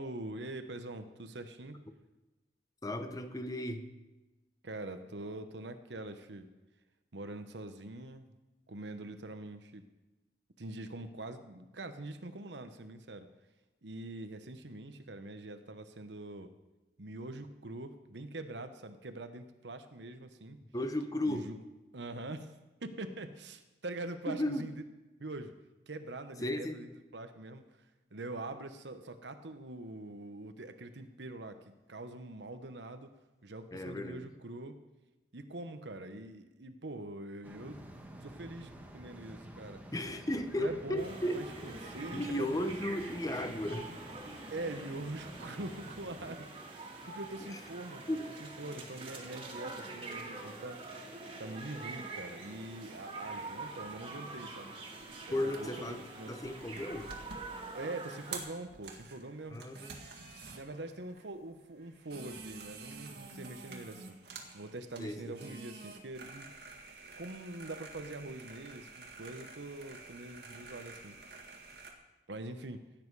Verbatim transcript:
Ô, e aí, paizão, tudo certinho? Salve, tranquilo e aí? Cara, tô, tô naquela, filho. Morando sozinho, comendo literalmente. Tem dias que como quase. Cara, tem dias que eu não como nada, sendo bem sério. E recentemente, cara, minha dieta tava sendo miojo cru, bem quebrado, sabe? Quebrado dentro do plástico mesmo, assim. Miojo cru. E ju... Aham. Tá ligado? O plásticozinho de miojo. Quebrado ali, Sei, direto dentro sei. do plástico mesmo. Daí eu abro, só, só cato o, o- aquele tempero lá que causa um mal danado, jogo por É cima do miojo verdade. cru e como, cara. E, e, pô, eu, eu sou feliz comendo isso, cara. Não é bom, mas, tipo, se eu tivesse que. Miojo e água. É, miojo cru, claro. Porque eu tô sem forno. Tô sem forno, então minha, minha dieta, assim, minha alimentação tá, tá muito ruim, cara. E a, a janta, eu não jantei, sabe? Forno que você Essa, fala que tá sem tipo. fogão? É, tá sem fogão, pô, sem fogão mesmo. Ah, Na verdade tem um, fo- um fo- um fogo aqui, né? Não sei mexer nele assim. Vou testar sei, mexer nele sei. algum dia assim, porque como não dá pra fazer arroz nele, esse tipo de coisa, eu tô, tô meio desusuado assim. Mas enfim.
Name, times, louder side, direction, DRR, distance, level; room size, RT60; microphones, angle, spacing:
voice 1, 0.0-1.8 4.6-6.5 7.1-8.3 8.7-9.8 10.6-13.3 13.8-16.5 17.0-20.6 21.3-21.6 21.9-22.5 22.8-24.8 25.2-25.5 25.9-27.6 28.1-31.6 31.9-33.1 33.4-34.8 35.3-37.8 38.2-39.8 40.6-42.9 44.5-46.5 46.7-48.0 48.4-51.1 51.4-54.7 55.3-56.3 57.7-59.6 60.5-66.5 67.2-71.1 72.3-72.8, right 2 dB, 90° right, 8 dB, 1.0 m, -44 dB
voice 2, 2.8-3.9 20.7-21.5 24.3-24.7 26.4-26.8 33.7-34.3 39.9-41.8 42.1-43.9 47.4-47.6 48.1-48.3 55.3-57.1 59.5-60.0 65.0-65.4, left 1 dB, 20° left, 8 dB, 0.9 m, -35 dB
sound 1, 37.4-46.4, equal, 10° right, 1.2 m, -50 dB
sound 2, 41.0-58.4, right 3 dB, 30° right, 2.3 m, -45 dB
sound 3, 55.0-71.9, right 4 dB, 70° right, 1.9 m, -49 dB
16.0 x 8.9 x 4.8 m, 1.1 s
head